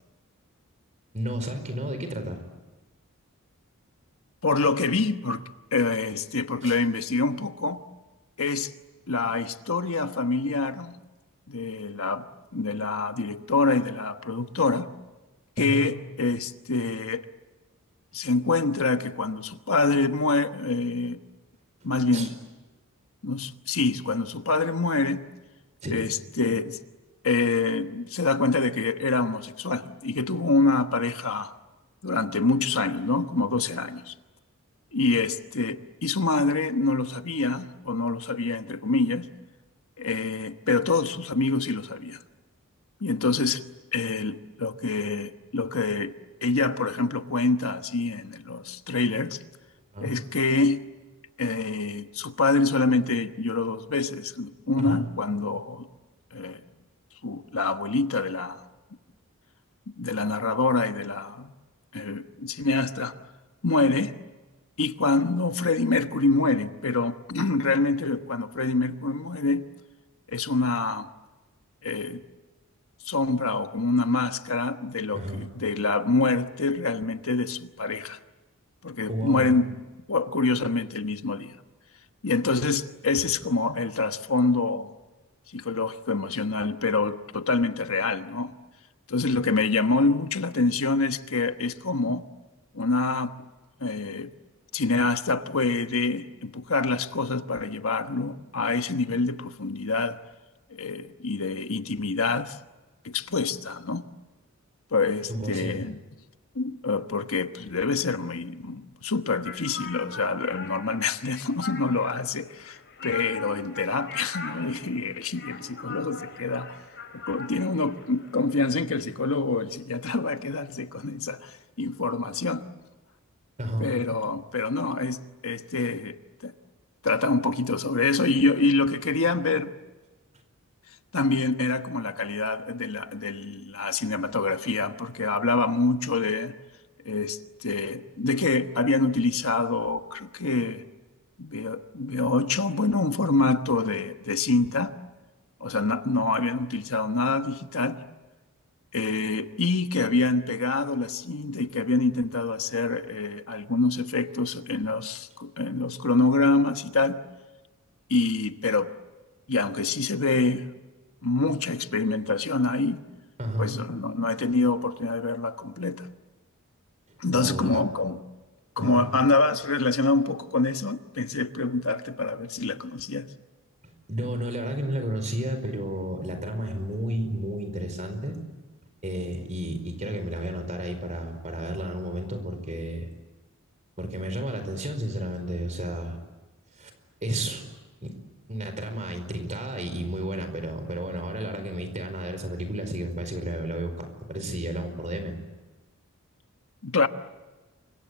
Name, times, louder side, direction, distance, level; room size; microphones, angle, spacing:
voice 1, 1.1-2.4 6.6-6.8 15.6-15.9 22.1-22.3 25.8-26.0 49.9-50.1 54.8-55.0 75.1-75.5 79.1-79.5 105.3-105.8 123.6-123.9 163.4-163.8 167.1-167.9 168.8-169.1 174.1-178.4 179.0-183.1 184.0-186.2 186.8-186.9 187.2-187.7 188.0-188.1 188.5-195.3, right 1 dB, 35° right, 4.9 m, -32 dB
voice 2, 4.4-5.4 5.7-7.8 8.4-8.7 9.1-11.0 11.5-12.3 12.5-14.9 15.6-17.2 18.1-21.2 21.8-22.3 23.2-25.3 25.9-26.8 27.2-31.5 32.0-34.1 34.9-39.3 40.0-42.2 43.0-43.6 43.9-46.1 46.4-49.4 50.0-50.8 51.4-55.9 56.3-56.6 57.2-58.6 60.0-61.5 61.9-63.1 63.6-64.1 64.8-69.7 70.3-71.1 71.8-72.2 73.0-78.2 78.8-79.7 80.1-81.6 82.2-84.9 85.5-88.5 89.1-92.3 92.7-93.3 93.8-94.3 94.7-100.2 100.7-102.6 103.0-104.1 104.9-106.0 106.5-116.8 117.3-122.6 123.8-126.5 127.0-129.7 131.1-136.6 137.0-140.8 141.4-144.9 145.6-148.0 148.9-157.2 158.1-158.9 159.5-160.7 161.2-163.0 163.6-166.1 167.2-168.2 168.8-173.3 196.8-197.1, left 3 dB, 70° left, 1.3 m, -26 dB
sound 1, 109.4-118.6, left 5 dB, 50° left, 5.1 m, -40 dB
29.0 x 24.5 x 8.3 m
head